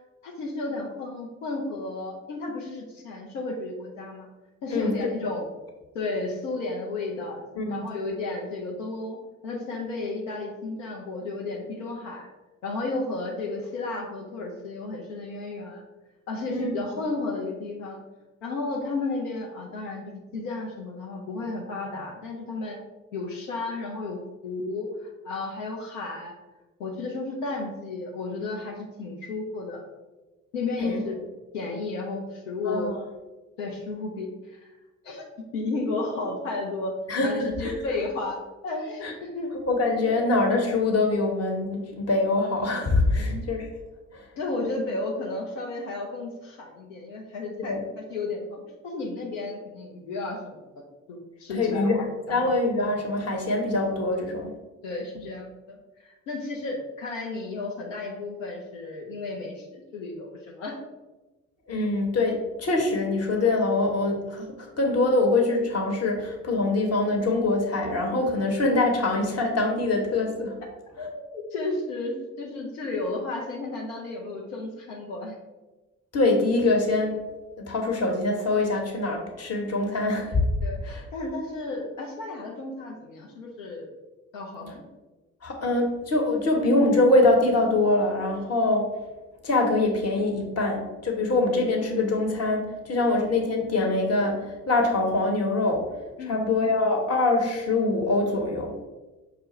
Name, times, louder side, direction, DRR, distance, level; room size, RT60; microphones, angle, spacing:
voice 1, 0.2-4.3 4.6-5.4 5.9-7.4 7.7-9.2 9.4-12.3 12.6-15.8 16.3-18.0 18.4-20.0 20.3-22.8 23.1-26.3 26.8-29.8 30.5-31.2 31.5-32.9 33.6-34.6 35.0-35.3 35.5-38.4 38.6-39.5 40.1-40.3 43.1-43.4 44.4-50.6 51.1-51.9 52.3-52.5 54.1-54.2 54.8-60.8 71.0-75.4 80.6-83.9 84.3-84.9 96.2-96.4, left 3 dB, 85° left, -1 dB, 0.6 m, -33 dB
voice 2, 4.7-5.3 7.5-7.8 16.5-16.7 30.8-31.0 32.6-33.0 37.1-37.7 39.0-39.1 39.7-43.7 44.1-44.2 47.6-47.8 51.5-54.5 61.7-70.6 76.1-77.2 77.6-80.4 85.4-88.9 89.4-95.9 96.3-98.8, left 2 dB, 40° left, 1 dB, 1.1 m, -24 dB
5.7 x 2.2 x 2.9 m, 1.1 s
hypercardioid pair, 45°, 37 cm